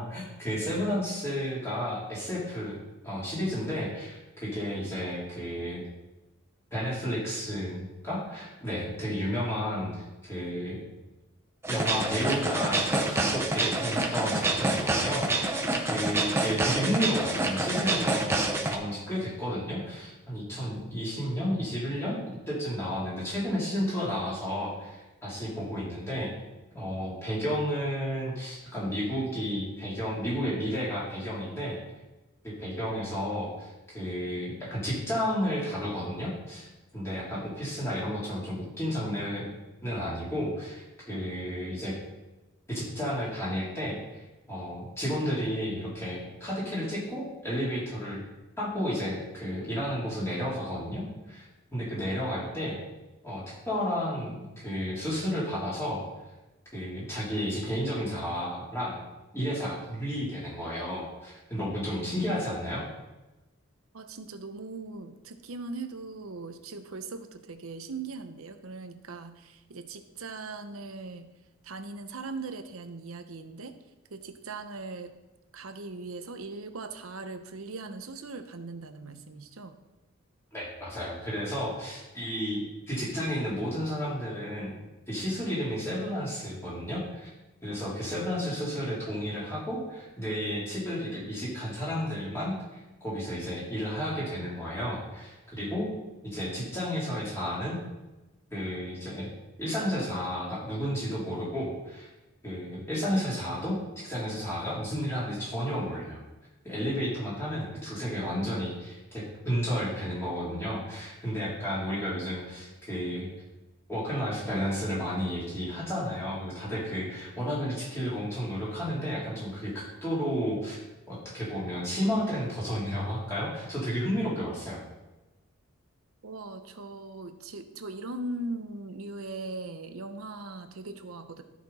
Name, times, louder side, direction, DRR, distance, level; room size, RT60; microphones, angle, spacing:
voice 1, 0.0-5.8 6.7-10.8 11.7-22.2 22.5-26.3 26.7-31.8 32.4-36.7 36.9-39.5 39.8-42.0 42.7-44.2 44.5-48.2 48.6-52.8 53.2-56.0 56.7-59.0 59.3-62.8 80.5-84.7 85.1-87.3 87.6-95.9 96.2-97.8 98.5-99.3 99.6-102.1 102.4-106.2 106.6-113.3 113.9-120.8 121.1-124.8, equal, 10° left, -8 dB, 3.5 m, -32 dB
sound 1, 11.6-18.8, right 2 dB, 10° right, 0.8 m, -27 dB
voice 2, 63.9-71.3 71.6-73.7 74.1-75.1 75.5-79.8 126.2-131.4, right 3 dB, 80° right, 8 dB, 0.8 m, -39 dB
13.0 x 5.9 x 4.3 m, 1.1 s
head